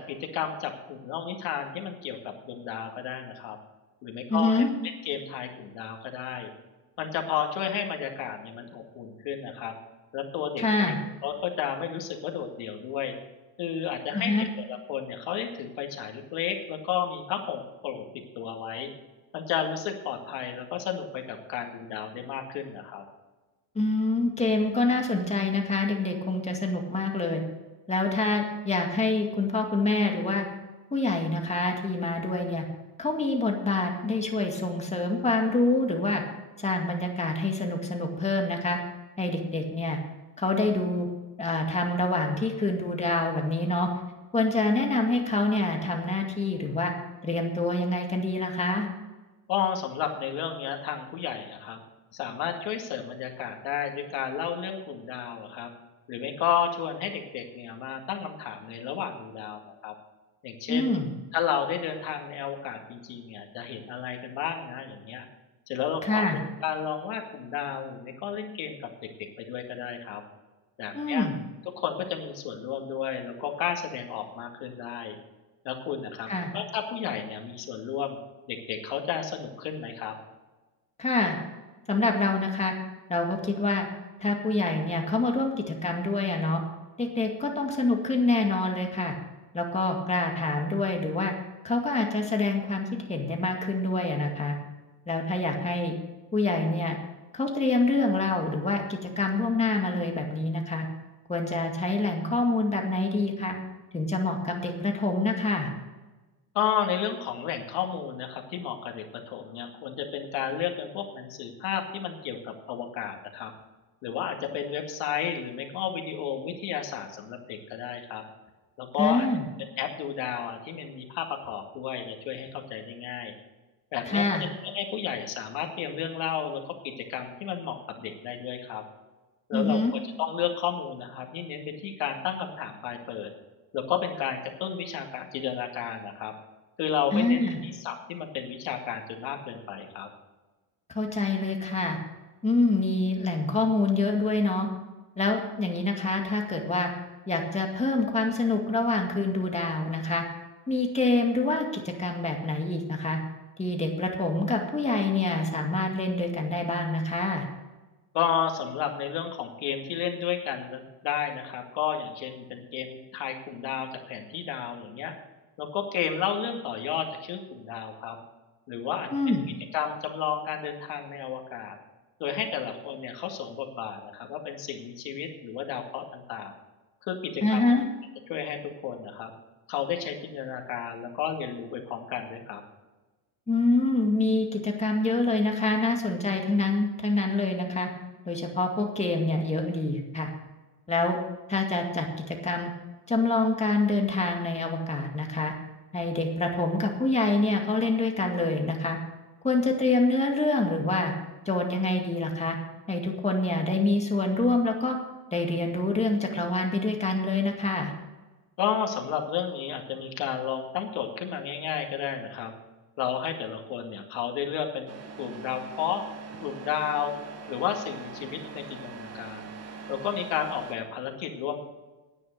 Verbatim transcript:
กิจกรรมจับกลุ่มเล่านิทานที่มันเกี่ยวกับดวงดาวก็ได้นะครับหรือไม่ก็อือฮึให้ลองเล่นเกมทายกลุ่มดาวก็ได้มันจะพอช่วยให้บรรยากาศเนี่ยมันอบอุ่นขึ้นนะครับแล้วตัวเด็กค่ะเองเขาก็จะไม่รู้สึกว่าโดดเดี่ยวด้วยคืออาจจะให้อือฮึเด็กแต่ละคนเนี่ยเขาได้ถือไฟฉายเล็กๆแล้วก็มีผ้าห่มโปร่งติดตัวไว้มันจะรู้สึกปลอดภัยแล้วก็สนุกไปกับการดูดาวได้มากขึ้นนะครับ อืมเกมก็น่าสนใจนะคะเด็กๆคงจะสนุกมากเลยแล้วถ้าอยากให้คุณพ่อคุณแม่หรือว่าผู้ใหญ่นะคะที่มาด้วยเนี่ยเขามีบทบาทได้ช่วยส่งเสริมความรู้หรือว่าสร้างบรรยากาศให้สนุกๆเพิ่มนะคะให้เด็กๆเนี่ยเขาได้ดูอ่าทำระหว่างที่คืนดูดาวแบบนี้เนาะควรจะแนะนำให้เขาเนี่ยทำหน้าที่หรือว่าเตรียมตัวยังไงกันดีล่ะคะก็สำหรับในเรื่องเนี้ยทางผู้ใหญ่อะครับสามารถช่วยเสริมบรรยากาศได้ด้วยการเล่าเรื่องกลุ่มดาวอะครับหรือไม่ก็ชวนให้เด็กๆเนี่ยมาตั้งคำถามในระหว่างดูดาวนะครับอย่างเช่นอืมถ้าเราได้เดินทางในอวกาศจริงๆเนี่ยจะเห็นอะไรกันบ้างนะอย่างเงี้ยเสร็จแล้วเราก็มีค่ะการลองวาดกลุ่มดาวหรือไม่ก็เล่นเกมกับเด็กๆไปด้วยก็ได้ครับแบบอืมเนี้ยทุกคนก็จะมีส่วนร่วมด้วยแล้วก็กล้าแสดงออกมากขึ้นได้แล้วคุณนะครับคิดว่าค่ะ ถ้าผู้ใหญ่เนี่ยมีส่วนร่วม เด็กๆเขาจะสนุกขึ้นไหมครับ ค่ะสำหรับเรานะคะเราก็คิดว่าถ้าผู้ใหญ่เนี่ยเขามาร่วมกิจกรรมด้วยอะเนาะเด็กๆก็ต้องสนุกขึ้นแน่นอนเลยค่ะแล้วก็กล้าถามด้วยหรือว่าเขาก็อาจจะแสดงความคิดเห็นได้มากขึ้นด้วยอะนะคะแล้วถ้าอยากให้ผู้ใหญ่เนี่ยเขาเตรียมเรื่องเล่าหรือว่ากิจกรรมล่วงหน้ามาเลยแบบนี้นะคะควรจะใช้แหล่งข้อมูลแบบไหนดีคะถึงจะเหมาะกับเด็กประถมนะคะก็ในเรื่องของแหล่งข้อมูลนะครับที่เหมาะกับเด็กประถมเนี่ยควรจะเป็นการเลือกเป็นพวกหนังสือภาพที่มันเกี่ยวกับอวกาศนะครับหรือว่าอาจจะเป็นเว็บไซต์หรือไม่ก็วิดีโอวิทยาศาสตร์สำหรับเด็กก็ได้ครับแล้วก็อาจจะอาเป็นแอปดูดาวอะที่มันมีภาพประกอบด้วยจะช่วยให้เข้าใจได้ง่ายแบบเนี้ยค่ะ ก็จะช่วยให้ผู้ใหญ่สามารถเตรียมเรื่องเล่าแล้วก็กิจกรรมที่มันเหมาะกับเด็กได้ด้วยครับแล้วเราอือฮึ ควรจะต้องเลือกข้อมูลนะครับที่เน้นไปที่การตั้งคำถามปลายเปิดแล้วก็เป็นการกระตุ้นวิชาการจินตนาการนะครับ คือเราไม่เน้นไปอาที่ศัพท์ที่มันเป็นวิชาการจนมากเกินไปครับ เข้าใจเลยค่ะอืมมีแหล่งข้อมูลเยอะด้วยเนาะแล้วอย่างนี้นะคะถ้าเกิดว่าอยากจะเพิ่มความสนุกระหว่างคืนดูดาวนะคะมีเกมหรือว่ากิจกรรมแบบไหนอีกนะคะที่เด็กประถมกับผู้ใหญ่เนี่ยสามารถเล่นด้วยกันได้บ้างนะคะก็สำหรับในเรื่องของเกมที่เล่นด้วยกันดได้นะครับก็อย่างเช่นเป็นเกมทายกลุ่มดาวจากแผนที่ดาวอย่างเงี้ยแล้วก็เกมเล่าเรื่องต่อยอดจากชื่อกลุ่มดาวครับหรือว่าอาจจะอืมเป็นกิจกรรมจำลองการเดินทางในอวกาศโดยให้แต่ละคนเนี่ยเขาสวมบทบาทนะครับว่าเป็นสิ่งมีชีวิตหรือว่าดาวเคราะห์ต่างๆคือกิจกรรมอะฮะ เนี่ยจะช่วยให้ทุกคนนะครับเขาได้ใช้จินตนาการแล้วก็เรียนรู้ไปพร้อมกันด้วยครับ อืมมีกิจกรรมเยอะเลยนะคะน่าสนใจทั้งนั้นทั้งนั้นเลยนะคะโดยเฉพาะพวกเกมเนี่ยเยอะดีค่ะแล้วถ้าจะจัดกิจกรรมจำลองการเดินทางในอวกาศนะคะให้เด็กประถมกับผู้ใหญ่เนี่ยเขาเล่นด้วยกันเลยนะคะควรจะเตรียมเนื้อเรื่องหรือว่าโจทย์ยังไงดีล่ะคะให้ทุกคนเนี่ยได้มีส่วนร่วมแล้วก็ได้เรียนรู้เรื่องจักรวาลไปด้วยกันเลยนะคะก็สำหรับเรื่องนี้อาจจะมีการลองตั้งโจทย์ขึ้นมาง่ายๆก็ได้นะครับเราให้แต่ละคนเนี่ยเขาได้เลือกเป็นกลุ่มดาวเคราะห์กลุ่มดาวหรือว่าสิ่งมีชีวิตในจินตนาการแล้วก็มีการออกแบบภารกิจร่วม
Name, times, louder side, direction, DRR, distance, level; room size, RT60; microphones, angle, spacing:
voice 1, 0.0-3.6 4.0-4.6 5.1-6.5 7.0-9.7 10.1-10.9 11.2-13.2 13.6-18.0 18.4-18.9 19.3-23.0 49.5-51.8 52.1-55.7 56.1-59.9 60.4-60.9 61.3-65.2 65.7-66.3 66.6-68.9 69.2-70.2 70.8-71.3 71.8-75.2 75.6-76.3 76.5-78.2 78.5-80.1 106.5-113.5 114.0-118.2 118.8-119.3 119.8-123.3 123.9-128.8 129.5-133.3 133.7-136.3 136.8-140.1 158.1-165.2 165.6-168.2 168.7-169.4 169.7-171.8 172.2-176.5 177.1-177.7 178.3-179.3 179.7-182.6 208.6-212.5 213.0-214.9 215.2-216.0 216.4-217.1 217.5-219.5 219.9-221.6, left 9 dB, 65° left, 3 dB, 2.2 m, -32 dB
voice 2, 4.3-4.7 10.6-11.0 14.1-14.5 23.8-27.4 27.9-30.5 30.9-32.6 33.0-36.2 36.6-38.8 39.2-40.0 40.4-41.1 41.4-43.9 44.3-46.9 47.2-48.9 60.7-61.1 66.0-66.4 70.9-71.4 76.3-76.5 81.0-81.4 81.9-82.7 83.1-83.9 84.2-86.6 87.0-89.1 89.5-91.3 91.6-94.6 95.1-95.9 96.3-97.0 97.3-100.9 101.3-103.6 103.9-105.7 119.0-119.4 124.1-124.5 129.5-129.9 137.1-137.6 140.9-142.0 142.4-144.7 145.2-146.9 147.3-150.2 150.7-153.2 153.6-157.5 169.1-169.4 177.4-177.8 183.5-187.9 188.3-190.3 190.9-191.2 191.5-192.7 193.1-195.5 195.9-199.0 199.4-201.1 201.5-202.6 202.9-205.0 205.3-207.9, left 2 dB, 15° left, 2 dB, 2.0 m, -26 dB
Truck, 214.9-220.7, right 4 dB, 30° right, 1.3 m, -42 dB
10.0 x 9.7 x 6.6 m, 1.2 s
supercardioid pair, 125°, 49 cm